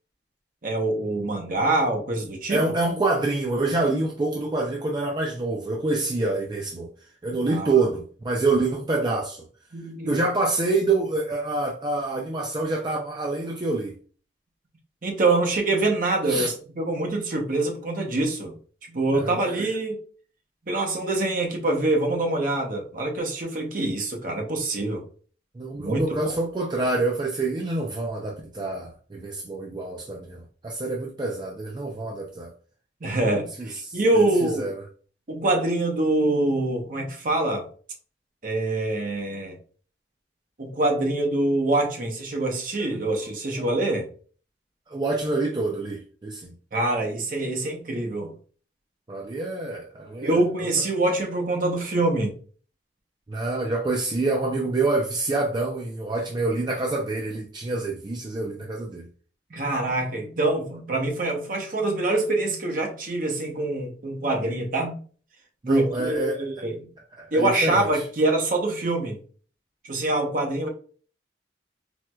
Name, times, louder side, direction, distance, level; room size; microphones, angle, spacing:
voice 1, 0.6-2.6 7.5-7.7 9.7-10.2 15.0-18.5 18.9-20.0 20.7-25.0 25.8-26.3 33.0-34.7 35.3-37.6 38.4-39.6 40.6-44.1 46.7-48.3 50.2-52.3 59.5-65.0 65.7-66.9 67.3-69.2 69.9-70.7, right 2 dB, 50° right, 0.7 m, -25 dB
voice 2, 2.5-6.9 7.2-9.4 10.0-13.9 16.3-16.5 19.2-19.7 25.6-32.5 33.6-34.0 34.4-34.7 44.9-46.5 49.1-50.4 53.3-59.1 65.6-66.5 67.2-67.9, right 2 dB, 25° right, 0.4 m, -26 dB
4.3 x 2.1 x 2.2 m
head